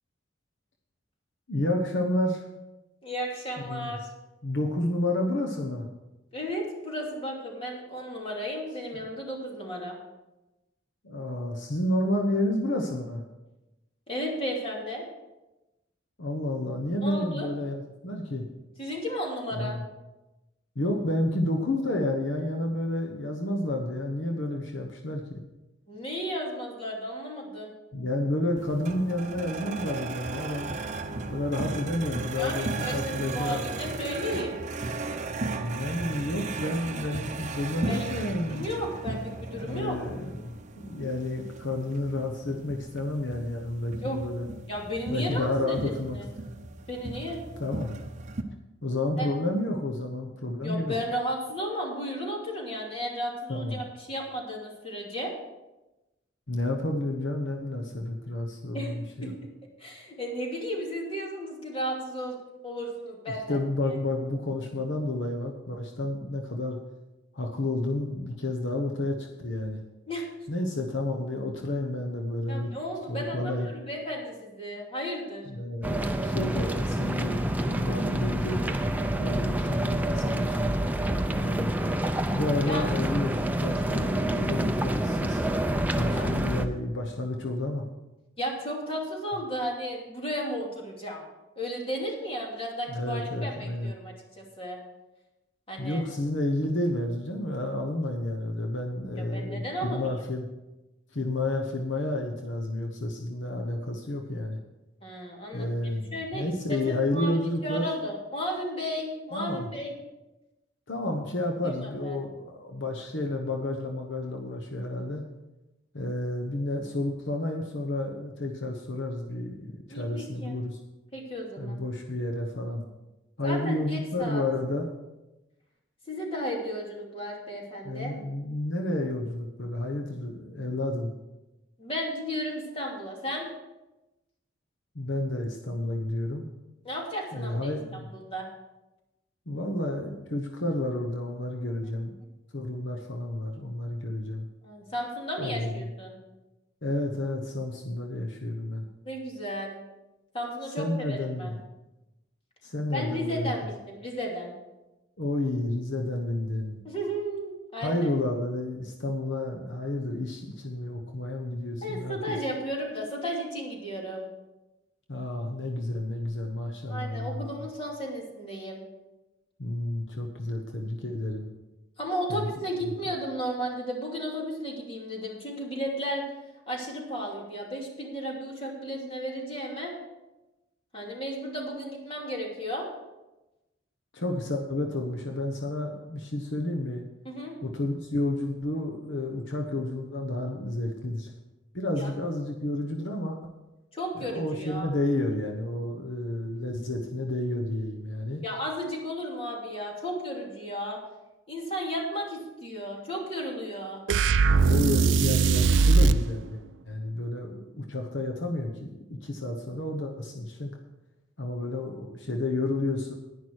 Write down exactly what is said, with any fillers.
İyi akşamlar. İyi akşamlar. Dokuz numara burası mı? Evet, burası bakın ben on numarayım. Benim yanımda dokuz numara. Aa, sizin normal bir yeriniz burası mı? Evet beyefendi. Allah Allah. Niye Ne beni böyle oldu? yaptılar ki? Sizinki mi on numara? Yani, yok benimki dokuz da yani yan yana böyle yazmazlardı ya. Niye böyle bir şey yapmışlar ki? Neyi yazmazlardı anlamadım. Yani böyle kadının yanına yazmazlardı yani. Ya ben o kadar rahat edemiyorum. Daha Ben doğrusu karşıda açık yaşayan. muhabirine söyleyeyim. Yani yok ben, benlik bir sorun yok Benlik bir yani. durum yok. Benlik bir durum yok. Yani kadını rahatsız etmek istemem yani yanımdakini Yok. böyle. Ya beni niye Belki daha rahatsız rahat oturmak edesiniz? isterim. Beni niye? Tamam. O zaman Ben, problem yok o zaman. Problem yok yok. ben rahatsız olmam. Buyurun oturun yani. Eğer rahatsız Tamam. olacak bir şey yapmadığınız sürece. Ne yapabilirim canım? Ne münasebet rahatsız olduğum bir şey yok. E ne bileyim siz diyorsunuz ki rahatsız ol- olursunuz İşte benden bu bak diye. bak bu konuşmadan dolayı bak baştan ne kadar haklı olduğum bir kez daha ortaya çıktı yani. Neyse tamam bir oturayım ben de böyle Ya ne bir oldu? Ben soluklanayım. anlamıyorum beyefendi sizi. Hayırdır? Ee, yani Ya e, güzel bir başlangıç oldu ama. ya çok tatsız oldu. Hani buraya mı oturacağım? Öyle denir mi ya? Biraz daha Evet kibarlık evet ben bekliyorum aynen. açıkçası. Yok Hani sizinle ilgili değil mevzu canım. Ya, alınmayın yani öyle. Ben ya ben neden e, firma alınayım? fir, firmaya firmaya itirazım yoksa sizinle alakası yok yani. Ha, E, anladım. Yani şöyle neyse iyi, isterseniz hayırlı muavini yolculuklar. çağıralım. Muavin Bey, Muavin Tamam. Bey. Tamam şey yaparız. Bir Efendim. o başka şeyle bagajla magajla uğraşıyor herhalde. E, bir de soluklanayım sonra tekrar sorarız bir İyi çaresini peki. buluruz. Peki o E, zaman. boş bir yere falan. Hayırlı Zaten geç yolculuklar bu saat. arada. Size de hayırlı yolculuklar E, beyefendi. nereye yolculuk böyle? Hayırdır evladım? Ben gidiyorum İstanbul'a. Sen Ben de İstanbul'a gidiyorum. ne E, yapacaksın ama hay İstanbul'da? Vallahi çocuklar var orada onları göreceğim. Torunlar falan var onları göreceğim. Ha, Samsun'da mı E, yaşıyorsun? evet evet Samsun'da yaşıyorum ben. Ne güzel. Samsun'u çok Sen severim nereden ben. sen Ben nereden oraya Rize'den gidiyorsun? bildim, Rize'den. Oy Rize'den bindin. Aynen. Hayrola böyle İstanbul'a hayırdır iş için mi okumaya mı gidiyorsun Ben ne staj yapıyorsun? yapıyorum da staj için gidiyorum. Ah ne güzel ne güzel maşallah Aynen ya. okulumun son senesindeyim. Hmm, çok güzel tebrik ederim. Ama Tebrik otobüsle ederim. gitmiyordum normalde de. Bugün otobüsle gideyim dedim. Çünkü biletler aşırı pahalıydı ya. beş bin lira bir uçak biletine vereceğime hani mecbur da bugün gitmem gerekiyor. Çok isabet olmuş ya. Ben sana bir şey söyleyeyim mi? Hı hı. Otobüs yolculuğu e, uçak yolculuğundan daha zevklidir. Birazcık Ya azıcık yorucudur ama çok e, o yorucu şeyine ya. değiyor yani. O e, lezzetine değiyor diyeyim yani. Ya azıcık olur mu abi ya? Çok yorucu ya. İnsan yatmak istiyor. Çok yoruluyor. O yani yatısı da güzeldi. Yani böyle uçakta yatamıyor ki. iki saat sonra oradasın şık. Ama böyle o şeyde yoruluyorsun.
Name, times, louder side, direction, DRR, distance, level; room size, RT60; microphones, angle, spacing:
voice 1, 1.5-2.5 3.6-4.0 4.4-5.9 9.1-9.2 11.0-13.2 16.2-18.5 19.6-19.8 20.7-25.2 27.9-30.7 31.3-33.6 35.5-38.7 39.6-40.6 40.8-44.5 45.1-46.2 47.6-48.0 48.8-51.0 53.5-53.8 56.5-59.3 63.3-66.8 67.3-69.8 70.5-72.7 73.1-73.7 75.5-78.8 79.2-80.7 81.1-81.7 82.3-85.4 85.9-87.8 92.9-93.9 95.8-100.5 101.1-104.6 105.5-107.9 109.3-109.7 110.9-115.2 115.9-119.6 119.9-120.8 121.6-122.9 123.4-124.9 127.8-131.1 134.9-136.5 137.3-138.1 139.5-142.2 142.5-144.4 145.4-145.9 146.8-148.8 150.8-151.6 152.6-153.5 155.2-156.8 157.8-162.4 165.1-167.7 169.6-171.5 172.3-172.5 184.1-187.0 187.6-191.3 191.7-193.4 194.1-198.4 204.5-206.6 206.9-208.9 209.2-210.7 211.4-213.1, left 1 dB, 70° left, 2 dB, 1.1 m, -30 dB
voice 2, 3.0-4.1 6.3-10.0 14.1-15.1 17.0-17.5 18.8-19.8 25.9-27.7 32.4-34.6 37.9-38.1 38.5-40.0 44.0-44.2 44.7-45.7 46.1-46.3 46.9-47.4 49.2-49.4 50.6-55.3 58.7-59.5 59.8-62.4 62.6-63.7 70.1-70.3 72.5-75.5 82.6-82.8 86.1-86.3 88.4-91.2 91.6-94.8 95.7-96.0 99.2-100.2 105.0-105.8 106.1-107.4 107.6-109.9 111.6-112.2 119.9-120.5 121.1-121.8 123.4-124.4 126.1-128.1 131.8-133.5 136.8-137.7 138.1-138.5 144.6-146.2 149.0-149.8 150.3-151.5 152.9-154.5 156.8-158.1 161.8-164.3 166.9-168.8 172.0-176.2 176.7-179.9 180.9-182.9 187.2-187.6 192.0-192.1 193.9-194.9 198.4-201.0 201.5-204.0, equal, 30° left, -1 dB, 2.7 m, -34 dB
sound 1, 28.6-48.4, right 3 dB, 40° right, 0.8 m, -36 dB
sound 2, 75.8-86.6, right 1 dB, 10° right, 0.6 m, -28 dB
sound 3, 204.1-206.3, right 4 dB, 70° right, 0.4 m, -20 dB
11.0 x 10.5 x 4.7 m, 1.0 s
head